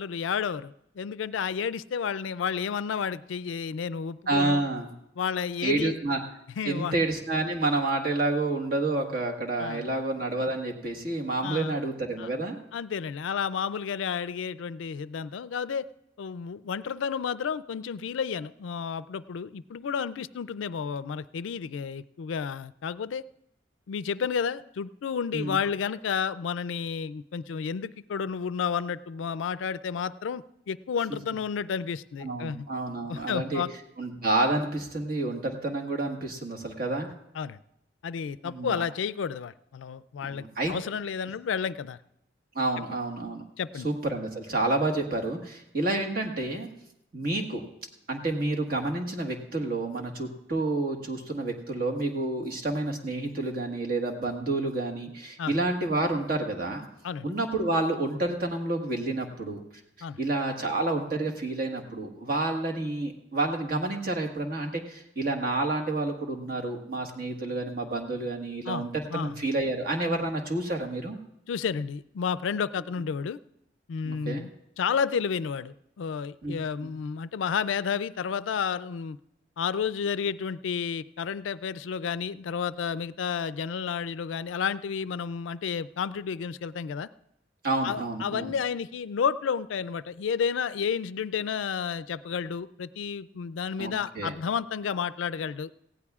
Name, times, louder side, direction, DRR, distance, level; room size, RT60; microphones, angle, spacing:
voice 1, 0.0-4.6 5.2-5.9 6.6-6.9 9.6-9.9 11.4-11.8 12.2-12.3 12.7-15.9 16.2-23.2 23.9-32.7 33.1-33.7 37.4-37.6 38.0-42.0 43.6-43.9 55.4-55.5 57.0-57.3 60.0-60.2 68.7-69.3 71.5-73.4 73.9-74.5 74.8-79.2 79.6-87.1 87.8-95.7, left 6 dB, 85° left, 17 dB, 0.4 m, -31 dB
voice 2, 4.3-4.9 5.6-6.2 6.6-12.6 25.3-25.6 32.2-33.6 34.0-37.1 38.4-38.8 40.2-40.8 42.5-43.4 43.8-46.7 47.1-47.6 48.1-56.9 57.2-59.6 60.2-71.2 74.0-74.4 76.4-76.6 76.8-76.9 87.6-88.5 93.8-94.3, right 2 dB, 50° right, 1 dB, 1.5 m, -29 dB
18.5 x 15.5 x 2.4 m, 0.79 s
head